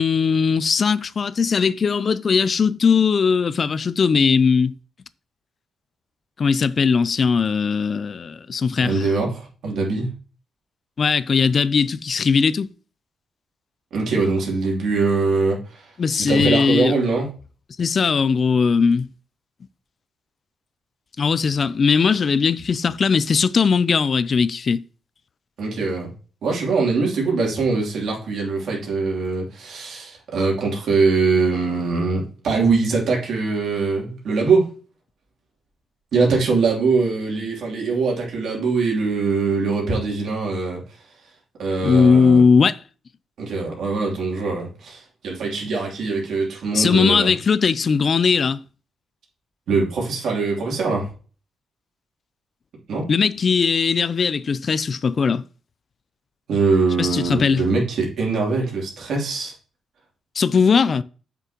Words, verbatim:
cinq, je crois. Tu sais, c'est avec euh, en mode quand il y a Shoto. euh, Enfin, pas Shoto, mais. hum, Comment il s'appelle, l'ancien. euh, Son frère. Endeavor, Dabi. Ouais, quand il y a Dabi et tout qui se reveal et tout. Ok, ouais, donc c'est le début. Euh... Bah, Juste après l'arc c'est. overall, non? C'est ça, en gros. euh, En gros, c'est ça. Mais moi, j'avais bien kiffé cet arc-là, mais c'était surtout en manga, en vrai, que j'avais kiffé. Ok, ouais. Ouais, je sais pas, en anime c'était cool. Bah, sinon, euh, c'est l'arc où il y a le fight euh, euh, contre. Euh... Pas où ils attaquent euh, le labo. Il y a l'attaque sur le labo, euh, les... Enfin, les héros attaquent le labo et le, le repère des vilains. Euh... euh, Ouais. Ok, ouais, voilà, donc je vois, ouais. Il y a le fight Shigaraki avec euh, tout le C'est au monde. moment euh, avec l'autre avec son grand nez, là. Le professeur, enfin, le professeur, là. Non? Le mec qui est énervé avec le stress ou je sais pas quoi, là. Je sais pas si tu te Le... rappelles. le mec qui est énervé avec le stress. Son pouvoir?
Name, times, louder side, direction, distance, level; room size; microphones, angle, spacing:
voice 1, 0.0-4.7 6.4-9.1 11.0-12.7 16.0-16.9 17.8-19.1 21.2-24.8 41.8-42.8 46.7-48.6 53.1-55.4 57.0-57.7 60.4-61.0, left 5 dB, 40° left, 0.4 m, -19 dB
voice 2, 8.8-10.1 13.9-15.9 16.2-17.3 25.6-26.1 26.4-34.7 36.1-40.8 41.6-42.4 43.4-47.3 49.7-51.1 52.9-53.1 56.5-59.5, right 4 dB, 65° right, 3.0 m, -22 dB
7.5 x 5.8 x 2.9 m
cardioid pair, 135°, 0 cm